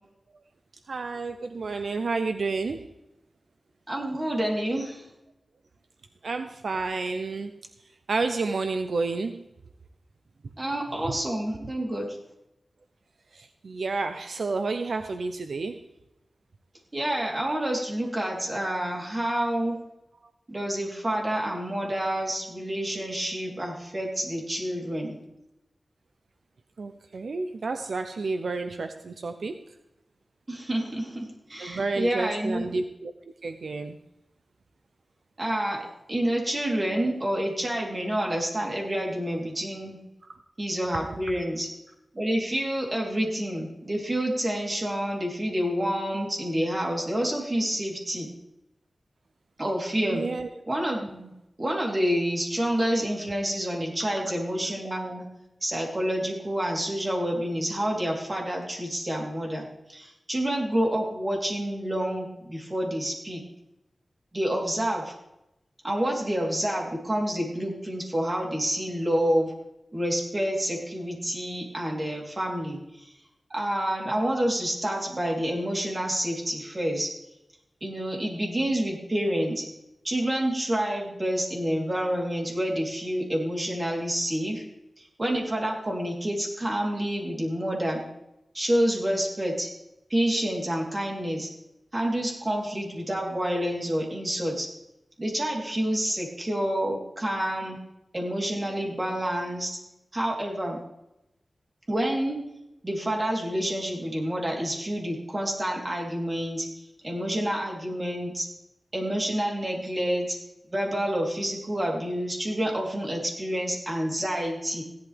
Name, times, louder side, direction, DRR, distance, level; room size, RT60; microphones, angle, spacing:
voice 1, 0.9-2.8 6.2-7.6 8.1-9.4 11.1-11.2 13.3-15.8 26.8-29.6 31.6-33.1 33.4-34.0 50.1-50.5, right 3 dB, 75° right, 7 dB, 0.7 m, -30 dB
voice 2, 3.9-5.1 10.6-12.2 16.9-19.8 20.5-25.2 30.5-32.7 35.4-40.0 40.6-41.7 42.1-48.3 49.6-50.2 50.7-51.3 51.6-55.2 55.6-63.4 64.3-65.1 65.8-69.5 69.9-73.1 73.5-77.1 77.8-79.7 80.0-84.6 85.0-88.0 88.5-89.7 90.1-91.5 91.9-94.7 95.2-97.8 98.1-99.8 100.1-100.8 101.9-102.4 102.8-106.7 107.0-108.5 108.9-110.4 110.7-114.8, right 1 dB, 30° right, -1 dB, 3.4 m, -28 dB
16.0 x 11.0 x 3.4 m, 0.87 s
wide cardioid pair, 85°, 0 cm